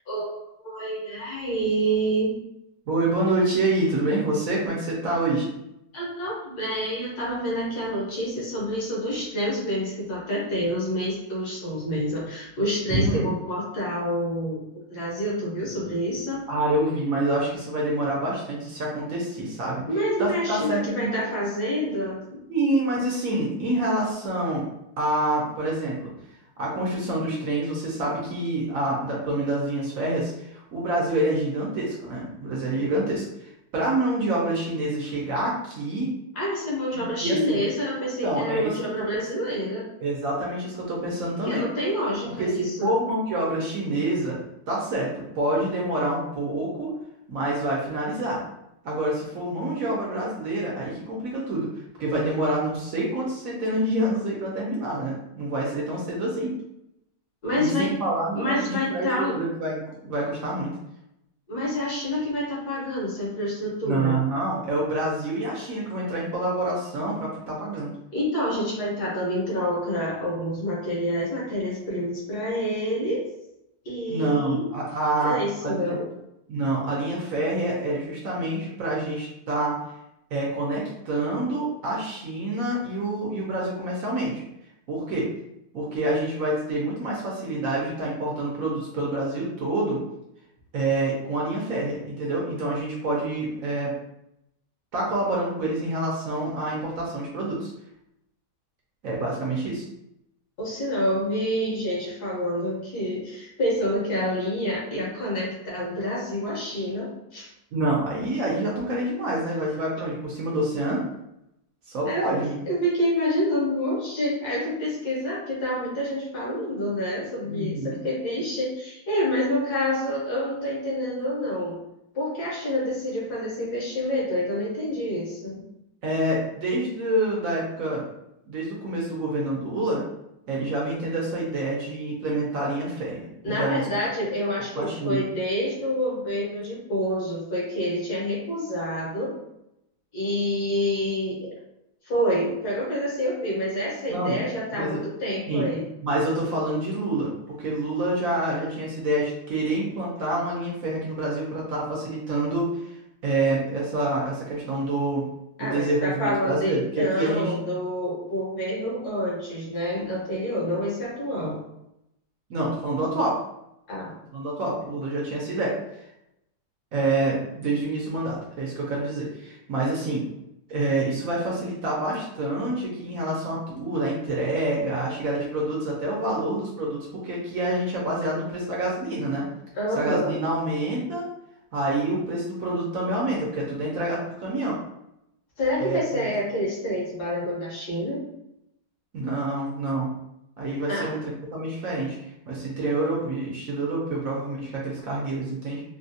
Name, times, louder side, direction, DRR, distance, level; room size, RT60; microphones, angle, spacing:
voice 1, 0.6-2.4 5.9-16.4 19.9-22.4 32.7-33.1 36.3-39.9 41.4-42.9 57.4-57.9 58.3-59.4 61.5-64.1 68.1-73.3 73.8-74.7 75.2-76.1 100.6-107.5 112.1-112.4 112.7-121.8 122.1-125.6 133.4-139.4 140.1-141.5 142.1-145.9 155.6-161.6 163.9-164.1 179.7-180.4 185.6-188.3 190.9-191.1, equal, 70° left, -4 dB, 1.5 m, -28 dB
voice 2, 2.9-5.5 12.9-13.3 16.5-19.8 20.2-21.1 22.5-24.7 25.0-26.1 26.6-36.1 36.9-37.6 38.0-39.2 40.0-41.6 42.4-44.4 44.7-46.9 47.3-48.4 48.8-51.7 52.0-56.6 57.6-60.7 63.8-67.9 74.1-75.9 76.5-79.8 80.3-84.4 84.9-85.3 85.7-90.0 90.7-93.9 94.9-97.7 99.0-99.9 107.7-111.0 111.9-112.6 117.4-118.0 126.0-128.0 128.5-130.0 130.5-133.9 134.7-135.2 144.1-144.4 144.7-145.0 145.5-145.7 146.0-152.9 153.2-155.3 155.6-157.5 162.5-163.4 164.3-165.7 166.9-170.2 170.7-179.5 180.0-181.3 181.7-184.8 185.8-186.3 189.1-190.1 190.6-192.2 192.5-195.8, right 2 dB, 60° right, -4 dB, 1.0 m, -27 dB
3.3 x 2.3 x 2.6 m, 0.84 s
omnidirectional pair, 1.8 m